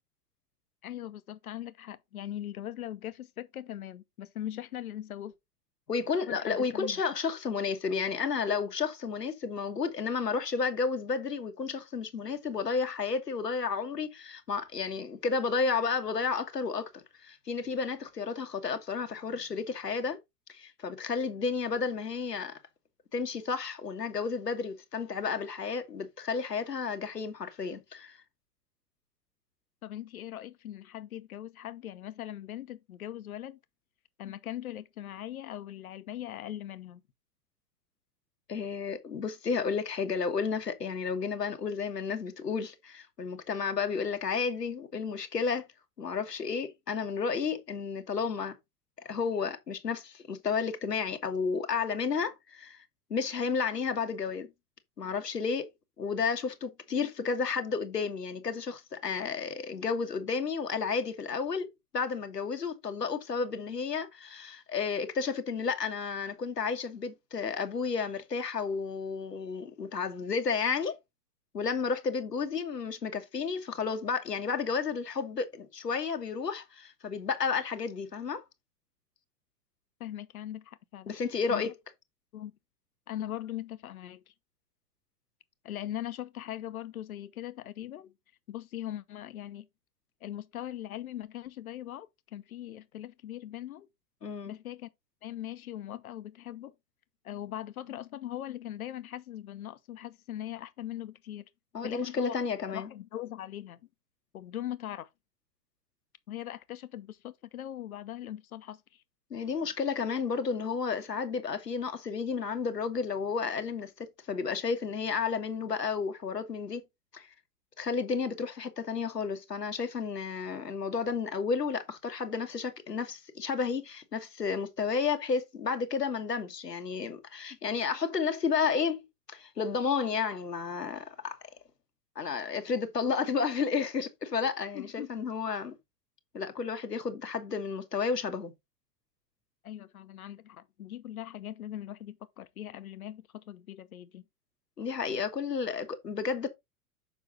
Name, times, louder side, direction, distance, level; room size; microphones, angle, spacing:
voice 1, 0.8-5.3 6.3-7.0 29.8-33.6 34.2-37.0 80.0-81.1 81.5-81.7 82.3-82.5 83.1-84.3 85.6-88.1 88.5-89.7 90.2-93.9 94.5-94.9 95.2-96.7 97.2-101.4 101.8-102.4 102.7-103.8 104.3-105.1 106.3-109.0 134.7-135.1 139.6-144.2, left 12 dB, 65° left, 1.0 m, -40 dB
voice 2, 5.9-20.2 20.5-22.6 23.1-28.2 38.5-45.6 46.0-48.5 49.0-52.8 53.1-54.5 55.0-55.7 56.0-71.0 71.5-78.4 81.1-81.7 94.2-94.6 101.7-102.9 109.3-116.8 117.1-117.3 117.8-131.4 132.1-135.8 136.3-138.5 144.8-146.5, left 5 dB, 80° left, 1.5 m, -32 dB
7.1 x 5.6 x 3.8 m
figure-of-eight pair, 100°, 47 cm